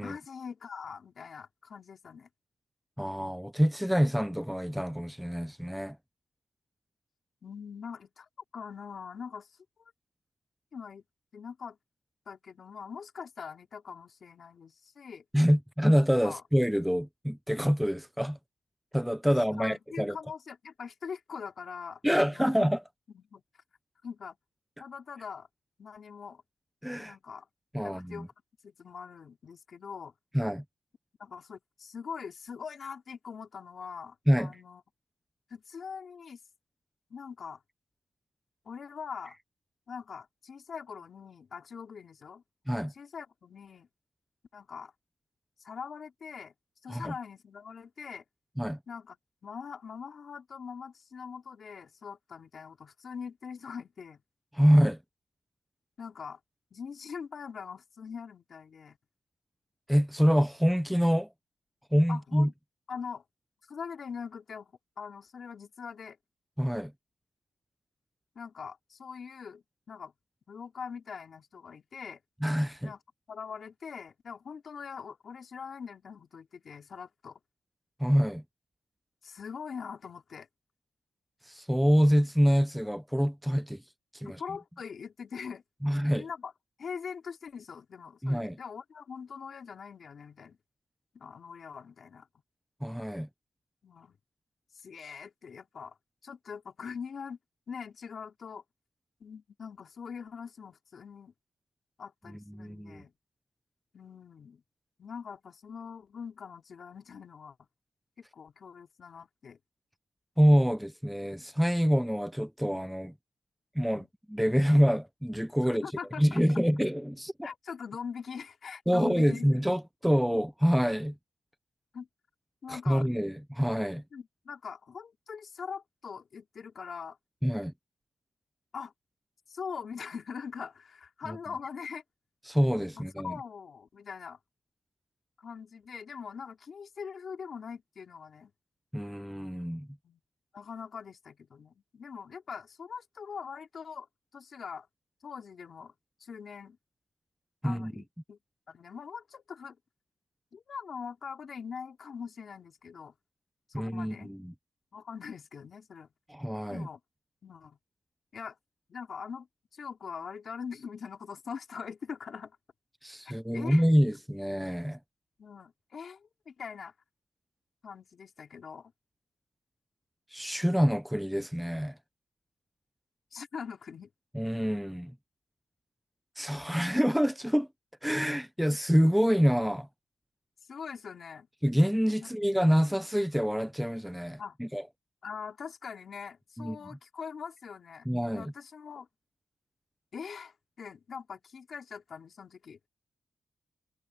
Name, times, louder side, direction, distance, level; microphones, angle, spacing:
voice 1, 0.0-2.3 7.4-9.9 10.7-11.0 11.3-11.8 12.3-15.2 16.2-16.4 19.6-22.7 23.1-23.4 24.0-24.4 24.8-25.5 25.8-26.4 27.0-27.5 27.8-28.3 28.6-30.1 31.2-34.8 35.5-36.4 37.1-37.6 38.7-39.4 39.9-42.4 42.9-43.9 44.5-44.9 45.6-46.5 46.8-48.2 48.9-49.2 49.4-54.2 56.0-56.4 56.7-59.0 62.1-62.5 62.9-63.2 63.7-66.2 68.4-70.1 70.5-72.2 72.8-73.0 73.3-77.4 79.2-80.5 84.2-85.6 86.1-86.5 86.8-90.6 91.1-92.3 93.8-94.2 94.7-96.0 96.2-97.4 97.7-98.6 99.2-101.3 102.0-103.1 103.9-104.6 105.0-107.6 108.2-109.6 113.8-114.1 115.8-116.4 117.4-119.7 120.3-120.4 121.9-122.1 122.6-123.1 124.1-127.2 128.7-128.9 129.5-132.0 132.9-134.4 135.4-138.5 140.0-140.2 140.5-144.1 144.3-144.9 145.2-145.9 146.2-146.8 147.6-148.4 148.7-149.8 150.5-153.2 153.7-154.3 154.9-156.1 156.7-157.0 157.4-157.8 158.3-158.6 158.9-159.5 159.7-162.6 163.2-163.8 165.4-166.9 167.8-168.9 173.3-174.1 180.7-181.5 182.2-182.3 184.4-184.6 185.2-188.1 188.3-189.1 190.1-192.8, left 6 dB, 60° left, 3.6 m, -42 dB
voice 2, 3.0-6.0 15.3-18.4 18.9-20.2 22.0-22.8 26.8-27.2 27.7-28.3 30.3-30.6 34.3-34.5 42.7-42.9 46.9-47.1 48.6-48.8 54.5-55.0 59.9-61.3 61.9-62.5 66.6-66.9 72.4-72.9 78.0-78.4 81.5-83.8 84.1-84.4 85.8-86.3 88.2-88.6 92.8-93.3 102.3-103.0 110.4-113.1 113.8-115.9 116.2-117.3 118.9-121.1 122.7-124.0 127.4-127.7 131.3-131.4 132.5-133.3 138.9-139.9 147.6-147.9 153.7-154.5 156.3-156.9 163.0-165.0 170.3-172.0 174.3-175.1 176.4-177.7 178.0-179.9 181.6-184.8 186.6-186.8 188.1-188.5, equal, ahead, 0.6 m, -26 dB
cardioid pair, 100°, 0 cm